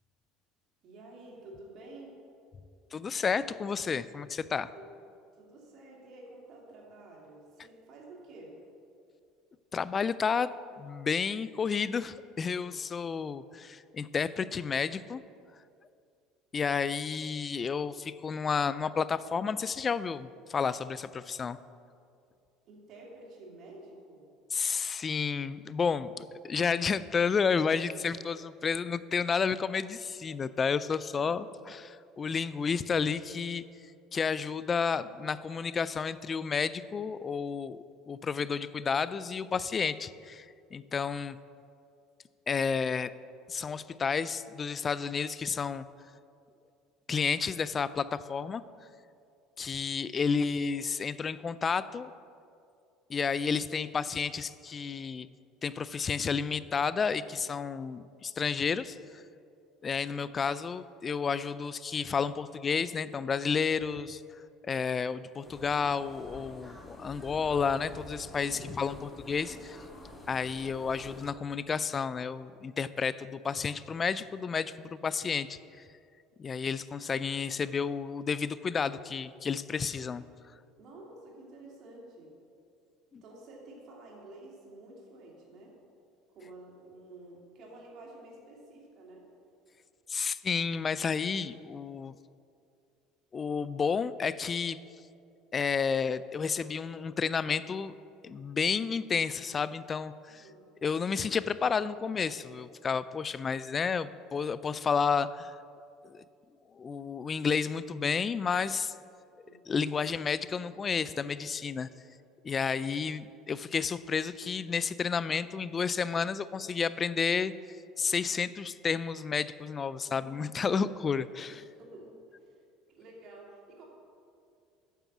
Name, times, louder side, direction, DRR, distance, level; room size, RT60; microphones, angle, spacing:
voice 1, 0.8-2.2 4.7-4.9 5.4-8.6 22.6-24.3 31.3-31.6 60.1-60.4 68.4-68.9 80.8-82.3 83.2-85.7 86.3-89.3 100.3-100.7 109.5-109.6 120.1-120.4 120.7-121.0 121.5-122.6 122.9-123.8, right 2 dB, 50° right, -2 dB, 2.5 m, -50 dB
voice 2, 2.9-4.7 9.7-10.5 10.8-15.2 16.5-21.6 24.5-33.6 34.1-40.5 40.7-41.4 42.5-43.1 43.5-45.8 47.1-48.6 49.6-52.1 53.1-55.3 55.6-59.2 59.8-64.2 64.6-69.8 70.3-75.6 76.4-80.2 83.1-83.2 90.1-92.1 93.3-94.8 95.5-97.9 98.2-100.4 100.8-105.6 106.0-106.2 106.8-109.0 109.7-111.9 112.4-117.5 118.0-121.6, left 6 dB, 25° left, 15 dB, 0.3 m, -31 dB
sound 1, 65.4-71.3, left 1 dB, 10° left, 1.2 m, -48 dB
9.2 x 5.7 x 7.2 m, 2.4 s
cardioid pair, 125°, 0 cm